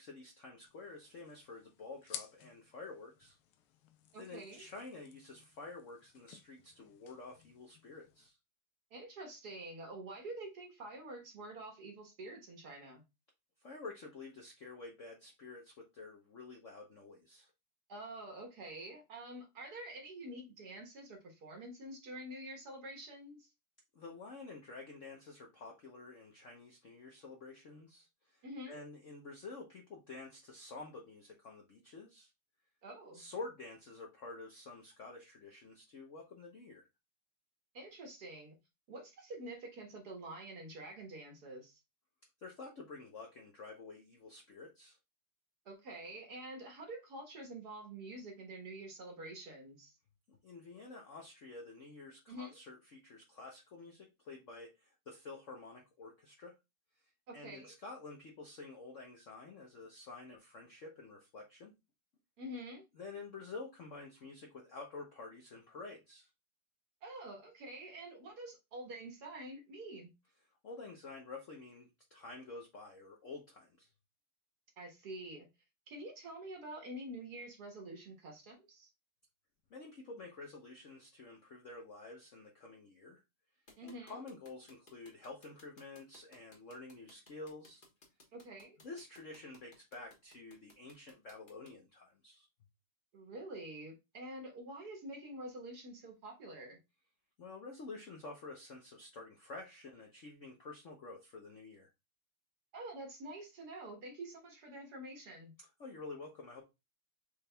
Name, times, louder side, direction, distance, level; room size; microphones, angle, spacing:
voice 1, 0.0-3.4 4.2-8.4 13.6-17.5 23.9-32.3 33.1-36.9 42.4-45.0 50.3-56.6 57.3-61.7 63.0-66.3 70.6-73.9 79.7-83.2 83.8-87.8 88.8-92.5 97.4-101.9 105.6-106.6, left 3 dB, 60° left, 0.8 m, -49 dB
sound 1, 0.6-8.3, left 10 dB, 85° left, 1.6 m, -54 dB
voice 2, 4.1-4.6 8.9-13.0 17.9-23.5 28.4-28.8 32.8-33.2 37.7-38.6 38.9-41.8 45.6-50.0 52.3-52.6 57.3-57.7 62.4-62.8 67.0-70.1 74.8-75.5 75.9-78.9 83.8-84.1 88.3-88.8 93.1-96.8 102.7-105.5, right 1 dB, 50° right, 1.7 m, -47 dB
sound 2, 83.7-91.7, left 2 dB, 30° left, 1.0 m, -61 dB
6.7 x 3.5 x 2.2 m
omnidirectional pair, 2.3 m